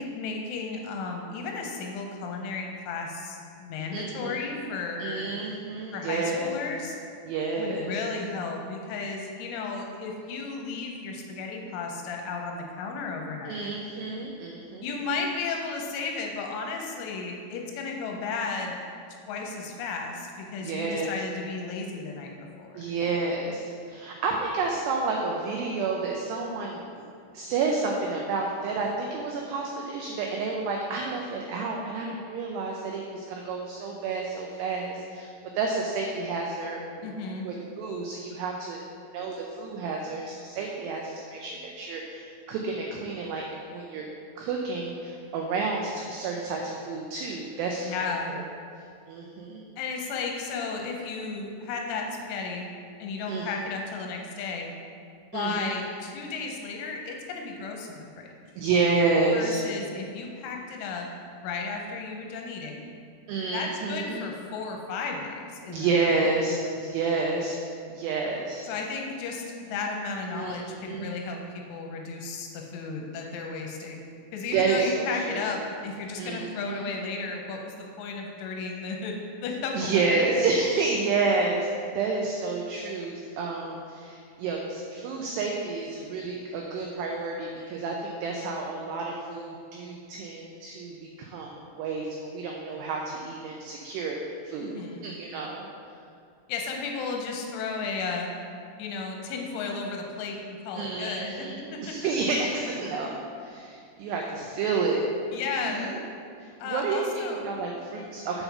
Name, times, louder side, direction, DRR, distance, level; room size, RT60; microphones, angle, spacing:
voice 1, 0.0-5.3 5.9-7.0 7.6-13.7 14.8-18.8 19.3-22.3 22.6-22.9 37.0-37.5 47.8-48.3 49.8-52.7 53.0-54.7 55.3-58.3 59.3-61.1 61.4-62.8 63.5-66.2 68.6-69.4 69.7-79.1 79.4-80.2 94.6-95.1 96.5-98.3 98.8-102.1 105.3-106.0 106.6-107.6, left 4 dB, 80° left, 1 dB, 3.2 m, -34 dB
voice 2, 3.9-4.4 5.0-6.5 7.3-8.0 13.5-14.9 20.6-21.1 22.8-26.8 27.3-35.3 35.6-37.1 37.4-38.8 39.1-43.4 43.7-44.1 44.4-47.9 48.3-48.4 49.1-49.6 53.3-53.5 55.3-55.8 58.6-59.6 63.3-64.2 65.7-67.6 67.9-68.7 70.3-70.6 70.9-71.1 74.5-75.5 76.2-76.9 79.7-94.2 94.5-94.7 95.0-95.7 100.8-105.0 105.3-106.0 106.4-107.0 107.4-108.4, right 4 dB, 85° right, 0 dB, 2.4 m, -30 dB
7.1 x 5.6 x 5.9 m, 2.3 s
omnidirectional pair, 5.7 m